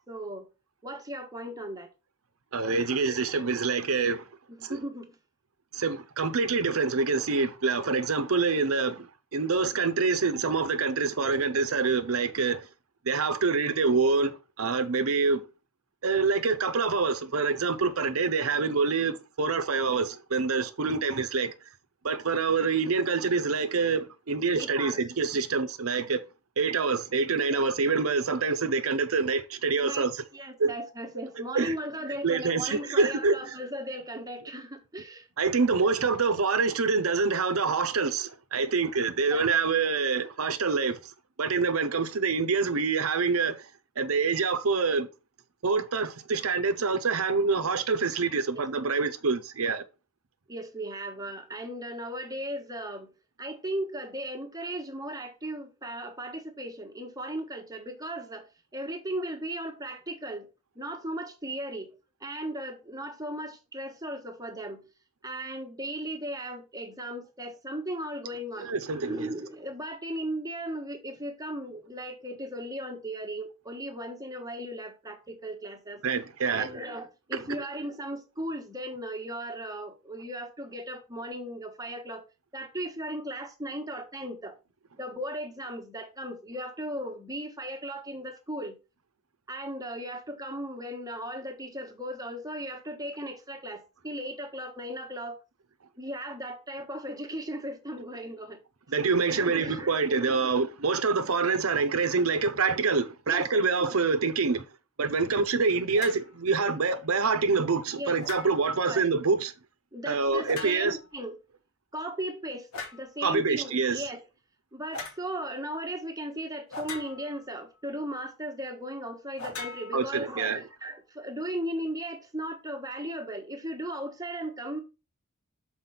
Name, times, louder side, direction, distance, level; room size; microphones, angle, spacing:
voice 1, 0.1-0.5 0.8-1.9 2.8-3.8 4.6-5.2 24.5-25.1 29.8-30.1 30.3-35.3 39.3-39.5 48.5-48.6 50.5-53.1 53.4-64.9 65.2-76.0 76.4-82.2 82.5-84.5 84.9-88.8 89.5-95.4 96.0-98.6 99.3-100.5 103.3-103.5 103.8-103.9 107.9-108.2 108.7-109.0 109.9-111.4 111.9-114.2 114.7-124.8, right 1 dB, 15° right, 1.3 m, -37 dB
voice 2, 2.5-4.2 4.6-4.8 5.7-12.7 13.0-15.4 16.0-21.5 22.0-26.2 26.6-30.2 30.6-30.7 31.5-31.7 32.2-33.3 35.4-41.1 41.4-43.7 44.0-45.1 45.6-49.8 68.6-69.3 76.0-76.7 77.3-77.4 98.9-104.7 105.0-109.5 110.1-111.0 113.2-114.1 119.9-120.6, right 4 dB, 75° right, 0.8 m, -26 dB
sound 1, 105.9-106.3 108.2-108.8 110.4-111.1 112.7-113.1 114.9-115.2 116.7-117.5 119.4-120.5, left 3 dB, 85° left, 2.1 m, -40 dB
6.0 x 4.3 x 5.7 m
head